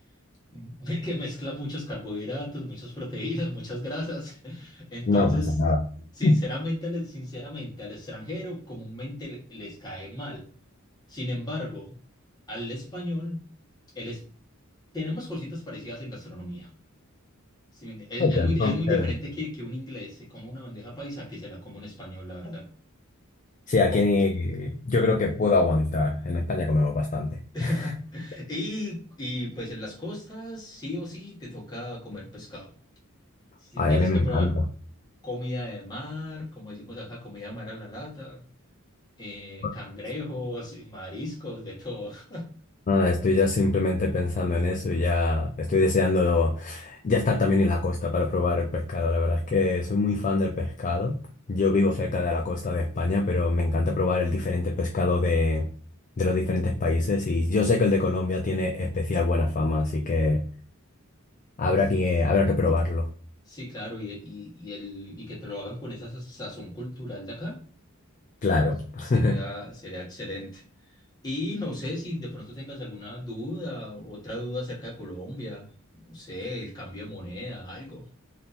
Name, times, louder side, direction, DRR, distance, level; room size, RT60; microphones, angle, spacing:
voice 1, 0.5-5.5 6.2-10.5 11.1-11.9 12.5-13.4 13.9-14.2 14.9-16.7 17.7-22.7 23.9-24.0 27.5-32.7 33.6-34.5 35.2-38.4 39.2-42.5 63.5-67.6 69.0-70.6 71.2-75.7 75.9-78.1, left 1 dB, 20° left, -4 dB, 1.4 m, -35 dB
voice 2, 5.1-5.8 6.2-6.4 18.2-19.1 23.7-27.9 33.8-34.6 42.9-51.2 51.5-55.7 56.2-60.5 61.6-63.1 68.4-69.4, left 3 dB, 35° left, 1 dB, 0.4 m, -24 dB
3.5 x 2.8 x 2.4 m, 0.44 s
head